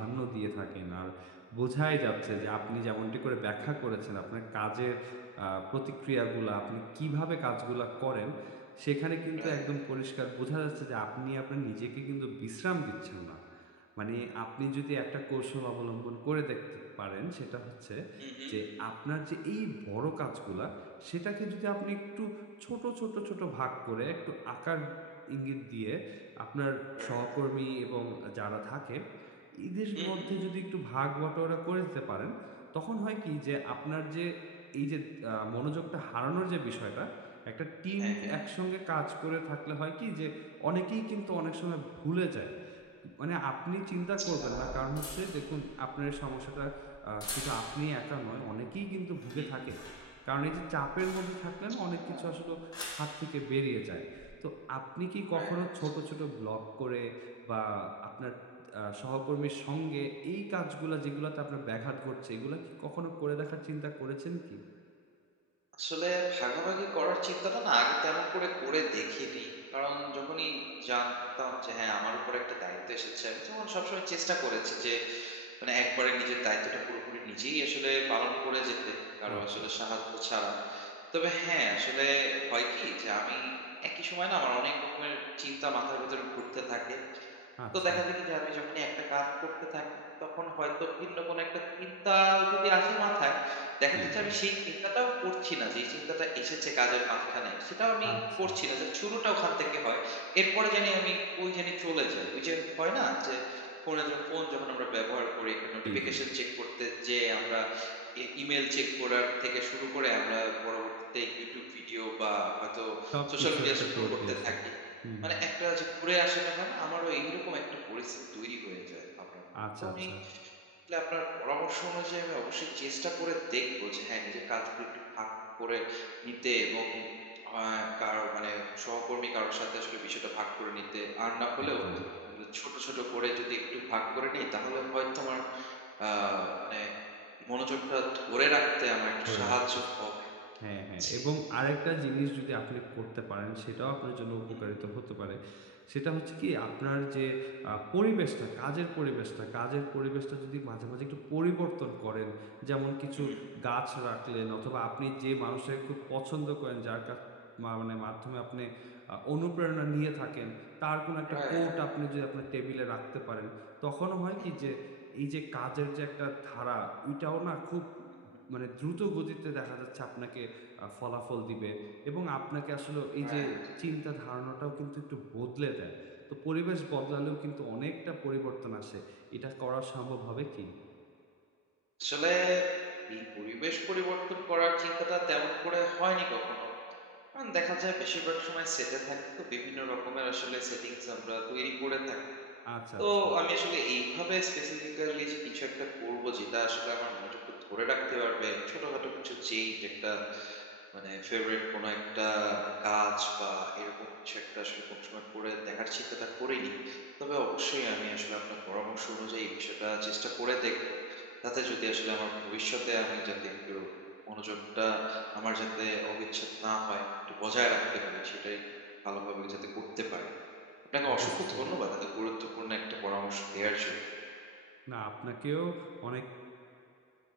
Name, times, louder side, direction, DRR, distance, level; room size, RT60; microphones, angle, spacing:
voice 1, 0.0-13.4 13.8-16.6 17.0-20.7 21.0-22.3 22.6-25.0 25.3-29.1 29.5-32.4 32.7-34.4 34.7-37.1 37.5-40.3 40.6-42.8 43.2-49.8 50.3-52.7 53.0-57.9 58.2-58.3 58.7-64.6 79.3-79.4 87.6-87.7 94.0-94.1 98.0-98.2 105.8-106.2 113.1-114.6 115.0-115.4 119.5-120.2 131.6-132.0 139.3-139.5 140.6-157.2 157.6-160.5 160.8-163.5 163.8-164.8 165.1-167.9 168.5-171.8 172.1-175.9 176.4-180.7 192.6-193.0 221.1-221.6 224.9-226.2, right 4 dB, 70° right, 6 dB, 0.4 m, -36 dB
voice 2, 18.2-18.5 27.0-27.2 30.0-30.3 38.0-38.3 44.4-44.8 49.3-49.5 52.0-52.3 55.3-55.5 65.8-71.1 71.4-76.6 76.9-83.5 83.8-87.3 87.7-89.2 89.7-89.8 90.4-91.4 91.8-106.4 106.8-113.8 114.4-114.7 115.2-117.6 117.9-119.4 119.8-120.3 120.9-124.6 125.1-125.3 125.6-127.0 127.4-131.8 132.3-136.9 137.5-140.3 141.0-141.2 144.5-144.6 153.2-153.4 161.3-161.6 173.2-173.5 182.0-182.6 183.1-184.2 184.5-186.7 187.3-189.2 189.5-192.2 193.0-195.7 196.0-197.3 197.7-199.7 200.0-200.6 200.9-203.9 204.2-204.7 205.1-208.4 208.7-210.7 211.5-213.3 213.7-213.9 214.3-217.0 217.4-217.8 218.1-218.6 219.0-219.6 220.1-220.3 220.9-221.9 222.2-223.9, right 2 dB, 30° right, 1 dB, 0.6 m, -33 dB
sound 1, 42.8-42.9 44.0-48.0 48.4-48.8 49.1-51.6 52.4-53.1 54.0-54.3, left 1 dB, 20° left, 0.9 m, -46 dB
8.6 x 8.0 x 2.4 m, 2.6 s
head